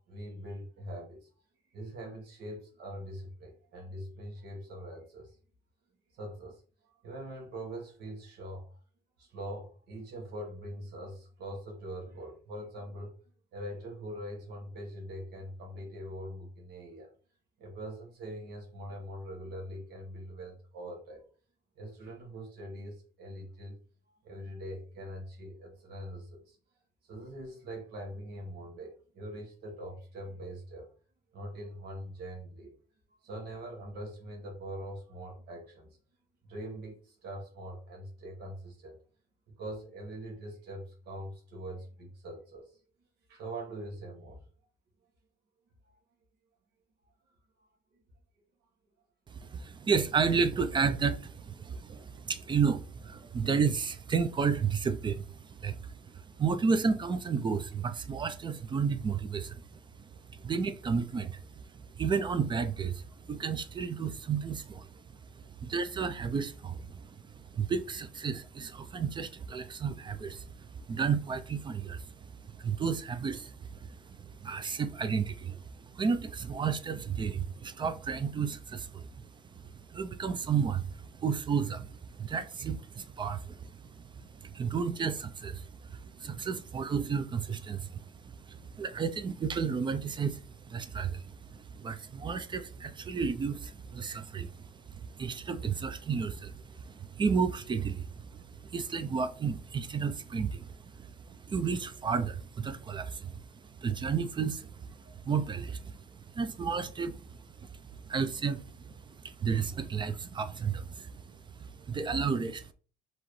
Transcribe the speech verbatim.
we build habits. These habits shapes our discipline, and discipline shapes our access, success. Even when progress feels show, slow, each effort brings us closer to our goal. For example, a writer who writes one page a day can complete a whole book in a year. A person saving a small amount regularly can build wealth over time. A student who studies a little every day can achieve excellent results. So this is like climbing a mountain. You reach the top step by step, not in one giant leap. So never underestimate the power of small actions. Dream big, start small, and stay consistent. Because every little step counts towards big success. So what do you say more? Yes, I'd like to add that you know there is thing called discipline. Like motivation comes and goes, but small steps don't need motivation. They need commitment. Even on bad days, you can still do something small. That's how habits form. Big success is often just a collection of habits done quietly for years. And those habits uh, shape identity. When you take small steps daily, you stop trying to be successful. You become someone who shows up. That shift is powerful. You don't chase success. Success follows your consistency. And I think people romanticize the struggle. But small steps actually reduce the suffering. Instead of exhausting yourself, you move steadily. It's like walking instead of sprinting. You reach farther without collapsing. The journey feels more balanced. And small step, I would say, they respect life's ups and downs. They allow rest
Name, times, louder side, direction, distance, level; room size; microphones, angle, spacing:
voice 1, 0.1-1.3 1.7-5.4 6.1-8.7 9.2-13.1 13.5-17.1 17.6-21.2 21.8-23.8 24.2-26.6 27.0-30.9 31.3-32.8 33.2-36.0 36.4-39.0 39.5-42.8 43.3-44.4 49.4-49.5 60.1-60.2 72.7-72.8 86.2-86.3 111.7-111.9, right 1 dB, 70° right, 1.4 m, -43 dB
voice 2, 49.3-112.7, right 6 dB, 30° right, 0.4 m, -33 dB
4.9 x 3.0 x 3.1 m
cardioid pair, 110°, 17 cm